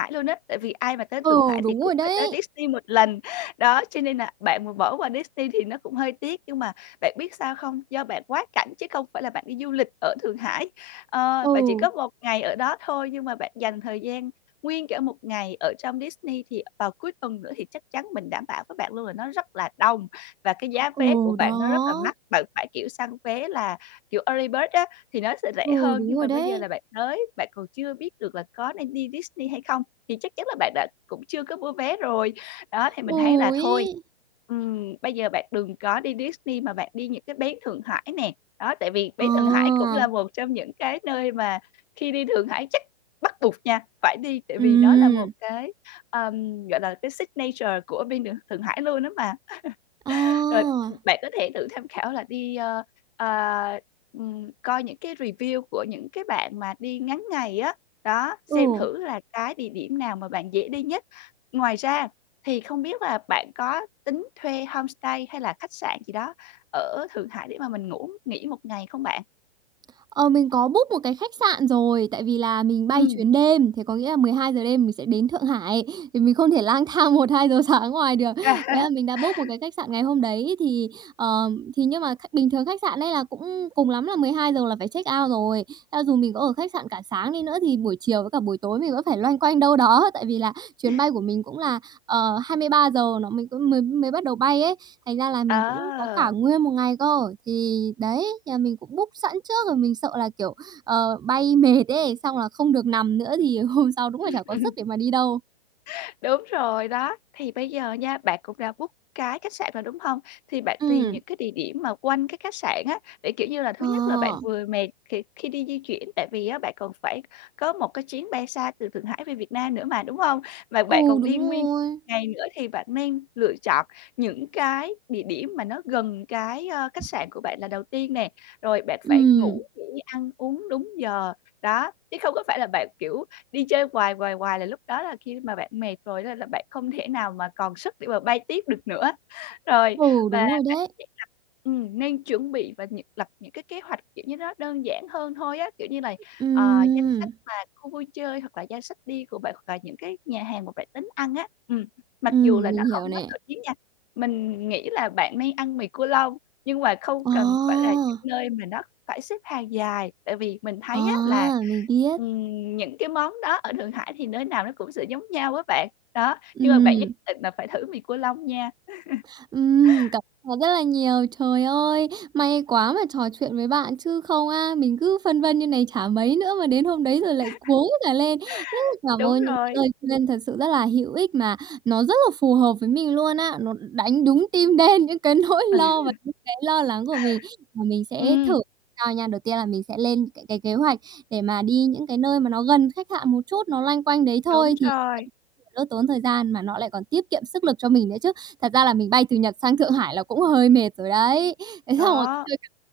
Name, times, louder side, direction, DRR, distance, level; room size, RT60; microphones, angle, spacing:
voice 1, 0.0-1.6 2.2-14.3 14.6-33.9 34.5-38.3 38.6-41.6 42.0-42.8 43.2-49.7 50.1-52.8 53.2-53.8 54.1-57.7 58.0-62.1 62.4-69.2 72.9-73.2 78.4-78.9 79.1-79.5 90.8-91.0 95.5-96.3 104.2-104.8 105.9-108.9 109.1-121.7 122.1-131.3 131.6-140.0 140.3-140.6 141.6-146.9 147.5-151.9 152.2-153.7 154.2-156.4 156.7-158.0 158.2-161.8 162.2-165.9 166.1-169.2 169.8-170.1 177.4-177.6 178.5-178.9 179.2-179.8 185.7-186.1 187.1-187.4 188.2-188.6 194.5-195.3 202.0-202.5, left 16 dB, 40° left, 6.8 m, -28 dB
voice 2, 1.2-2.3 11.4-11.9 21.0-22.1 25.7-26.6 33.1-34.0 39.2-40.1 44.6-45.3 50.1-50.9 58.5-58.9 70.2-105.4 110.8-111.2 113.8-114.4 120.9-122.0 129.1-129.6 140.0-140.9 146.4-147.3 152.3-153.3 157.3-158.2 160.9-162.2 166.6-167.1 169.5-186.1 186.5-188.6 189.0-194.9 195.8-202.6, right 9 dB, 10° right, 2.1 m, -22 dB
open air
hypercardioid pair, 150°, 32 cm